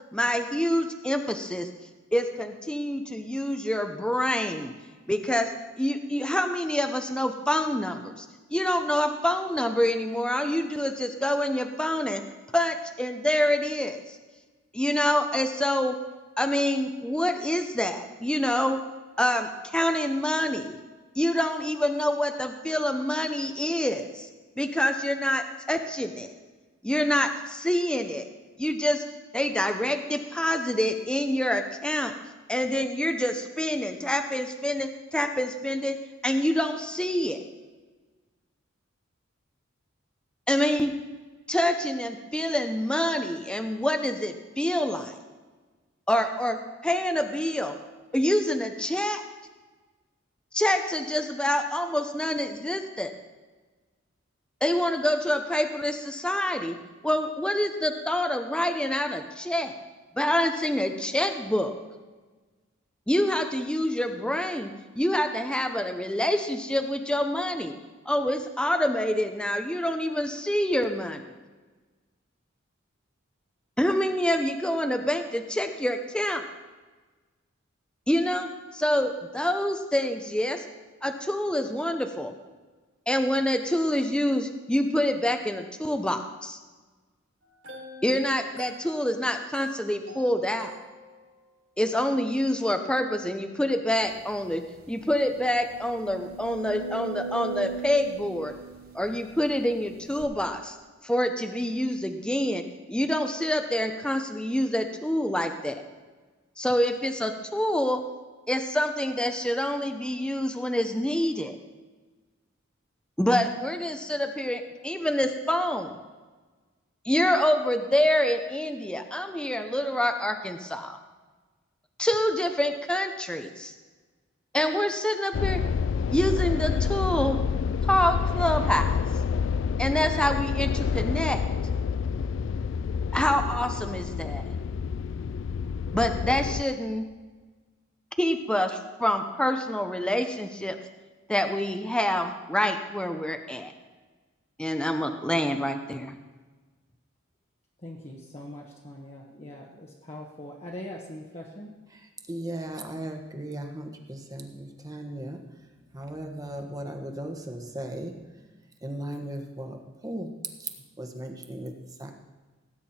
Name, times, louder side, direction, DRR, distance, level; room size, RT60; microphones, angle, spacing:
voice 1, 0.1-1.7 2.1-4.7 5.1-5.5 5.8-12.2 12.5-14.2 14.7-15.9 16.4-18.8 19.2-20.8 21.2-24.3 24.6-26.3 26.8-28.2 28.6-29.0 29.3-32.1 32.5-36.0 36.2-37.4 40.5-40.9 41.5-45.2 46.1-47.8 48.1-49.2 50.5-53.1 54.6-56.8 57.0-59.7 60.2-61.7 63.1-67.7 68.1-71.3 73.8-76.4 78.1-80.6 81.0-82.3 83.1-86.6 88.0-90.7 91.8-98.5 98.9-100.8 101.0-102.6 102.9-105.8 106.6-108.0 108.5-111.5 113.2-116.0 117.1-121.0 122.0-123.7 124.5-125.6 126.1-127.4 127.8-129.0 129.8-131.4 133.1-134.4 135.9-137.0 138.2-140.8 141.3-143.7 144.6-146.1, left 1 dB, 5° left, 6 dB, 0.7 m, -26 dB
sound 1, 87.4-91.4, equal, 75° right, 4.1 m, -46 dB
sound 2, 94.2-94.3 94.7-94.8 95.3-99.5 100.2-100.3, right 4 dB, 50° right, 1.7 m, -37 dB
sound 3, 125.3-136.6, left 6 dB, 65° left, 0.4 m, -28 dB
voice 2, 147.8-151.7, left 1 dB, 35° left, -2 dB, 1.2 m, -42 dB
voice 3, 152.3-155.4 155.9-158.1 158.8-159.8 160.0-160.3 160.6-160.7 161.0-161.7 162.0-162.1, right 1 dB, 20° right, 4 dB, 1.4 m, -36 dB
18.5 x 9.4 x 4.4 m, 1.3 s
head